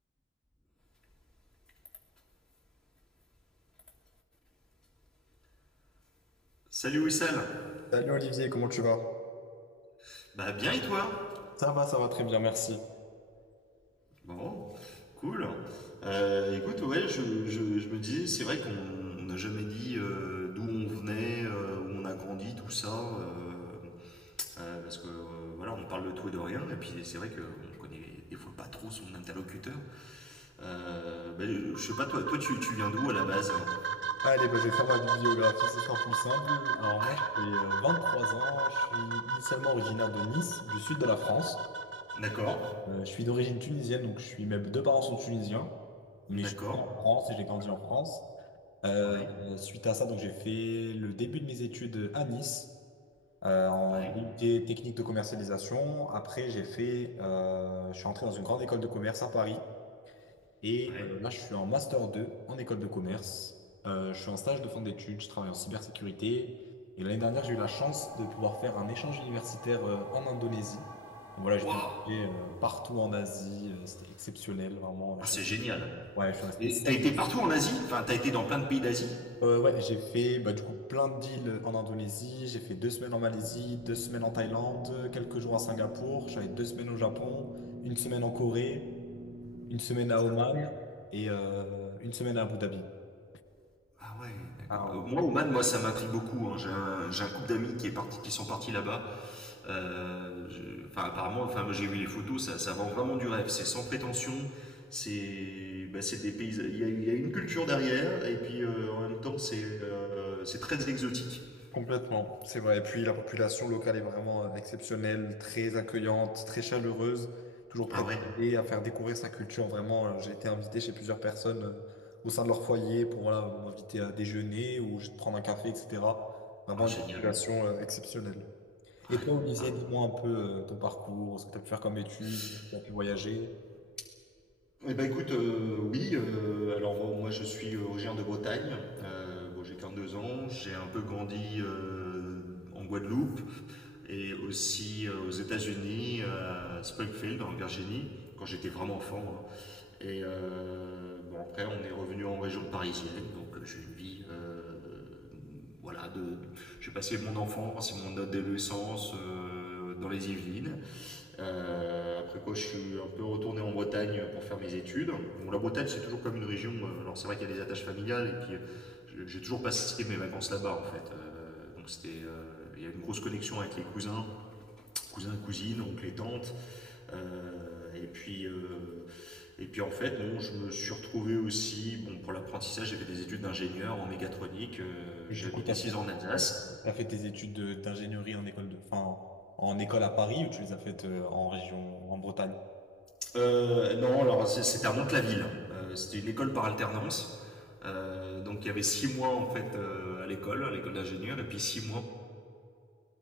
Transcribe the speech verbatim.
Salut Wissal. Salut Olivier, comment tu vas? Bah bien et toi? Ça va, ça va très bien, merci. Bon, cool. Euh, écoute, ouais, je, je, je me dis, c'est vrai qu'on n'a jamais dit euh, d'où on venait, euh, où on a grandi, tout ça, euh, euh, parce que euh, voilà, on parle de tout et de rien, et puis c'est vrai qu'on connaît des fois pas trop son interlocuteur. Euh, ben, je sais pas, toi, toi tu, tu viens d'où à la base? Allez, bah, je vais faire ma bibliographie, ce sera plus simple. Alors moi, j'ai euh, vingt-trois ans, je suis initialement originaire de Nice, du sud de la France. D'accord, Euh, je suis d'origine tunisienne, donc je suis, mes deux parents sont tunisiens, mais je suis né en d'accord, France et j'ai grandi en France. ouais, Euh, suite à ça, donc j'ai fait le début de mes études à Nice, euh, en ouais, I T technique de commercialisation. Après, j'ai fait, euh, je suis entré dans une grande école de commerce à Paris. Et euh, là, ouais, je suis en master deux en école de commerce. Euh, je suis en stage de fin d'études, je travaille en cybersécurité. Et l'année dernière, j'ai eu la chance de pouvoir faire un échange universitaire euh, en Indonésie. Donc voilà, j'ai pu waouh, voyager euh, partout en Asie, euh, c'était exceptionnel, vraiment. ah, Je suis c'est resté, génial. ouais, je suis resté Et t'as sept été partout en Asie? Enfin, t'as été dans plein de pays d'Asie? Euh, ouais, j'ai fait bah, du coup plein de deals en Indonésie, j'ai fait deux semaines en Malaisie, deux semaines en Thaïlande, quelques jours à Singapour, j'avais deux semaines au Japon, une semaine en Corée, une semaine à C'est Oman incroyable. et euh, une semaine à Abu Dhabi. Ah ouais, d'accord. Euh, Alors, Moi, Oman, moi, ça m'intrigue beaucoup, hein. J'ai un, j'ai un couple d'amis qui est parti, qui sont partis là-bas. Euh, je- Enfin, apparemment, enfin, moi, j'ai vu les photos, ça, ça vend vraiment du rêve. C'est sans prétention. C'est, bah, c'est des pays. Il y a, il y a une culture derrière, et puis euh, en même temps, c'est, euh, c'est très exotique. complètement, c'est vrai. Et puis la population locale est vraiment euh, exceptionnelle, très accueillante, très chaleureuse, toujours Ah prête ouais. à aider, à faire découvrir sa culture. Vraiment, euh, j'ai été invité chez plusieurs personnes euh, au sein de leur foyer pour voilà, m'inviter à déjeuner ou juste prendre un café, et cetera. Ah Vraiment une génial. population euh, exceptionnelle. Et toi, Olivier, Ah. dis-moi un peu euh, ton parcours, ce que tu as pu faire comme études, est-ce que tu as pu voyager. Eh ben écoute, euh, oui, euh, alors bon, moi je suis originaire de Bretagne, euh, bon, j'ai quarante-deux ans, j'ai un peu grandi euh, en Guadeloupe et aussi euh, aux États-Unis, à Springfield en Virginie, quand j'étais vraiment enfant, hein. Et euh, bon, après on est revenu en région parisienne, donc euh, j'ai une vie, euh, voilà, de, j'ai passé mon enfance et mon adolescence euh, dans les Yvelines. Euh, après quoi, je suis un peu retourné en Bretagne pour faire mes études. Bon, la Bretagne, c'est toujours comme une région. euh, Alors, c'est vrai qu'il y a des attaches familiales, et puis euh, j'ai toujours passé mes vacances là-bas, en fait. Euh, donc, c'était, euh, il y a une grosse connexion avec les cousins, cousins, cousines, oncles et tantes. Euh, et puis, euh, et puis, en fait, bon, je me suis retrouvé aussi, bon, pour l'apprentissage, j'ai fait des études d'ingénieur en mécatronique. Euh, Et j'ai du coup, tu habité as six fait, ans en Alsace. t'as fait tes études de- d'ingénierie en école de, enfin, en école à Paris ou tu les as faites euh, en région, en Bretagne? Euh, non, alors c'est- c'était à Mantes-la-Ville. Euh, c'était une école par alternance. Euh, donc il y avait six mois en fait euh, à l'école, à l'école d'ingénieur, et puis six mois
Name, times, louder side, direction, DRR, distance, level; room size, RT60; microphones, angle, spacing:
voice 1, 6.7-7.5 10.0-11.2 14.2-33.7 37.0-37.2 42.1-42.7 46.3-46.8 49.0-49.3 53.9-54.1 60.9-61.1 71.6-71.9 75.2-75.9 76.6-79.1 90.5-90.7 94.0-111.7 117.9-118.2 126.8-127.3 129.0-129.3 129.6-129.7 132.2-132.8 134.8-148.1 148.4-186.5 193.2-202.0, equal, 5° left, -2 dB, 2.8 m, -35 dB
voice 2, 7.9-9.1 11.6-12.8 34.2-41.6 42.9-45.7 46.3-48.2 48.8-52.7 53.4-59.6 60.6-63.5 63.8-66.5 67.0-70.9 71.4-71.8 72.1-75.4 76.2-76.9 79.4-87.5 87.8-88.9 89.7-90.7 91.1-92.9 94.7-95.0 111.7-117.3 117.7-121.8 122.2-126.3 126.7-128.5 129.1-133.5 185.3-185.9 186.3-186.4 186.8-189.2 189.6-192.6, left 3 dB, 85° left, 9 dB, 1.1 m, -33 dB
sound 1, 31.7-42.7, right 5 dB, 70° right, 0.8 m, -33 dB
sound 2, 67.1-74.2, equal, 15° right, 4.2 m, -49 dB
sound 3, 83.4-89.8, right 1 dB, 40° right, 1.1 m, -44 dB
29.5 x 20.5 x 4.9 m, 2.5 s
head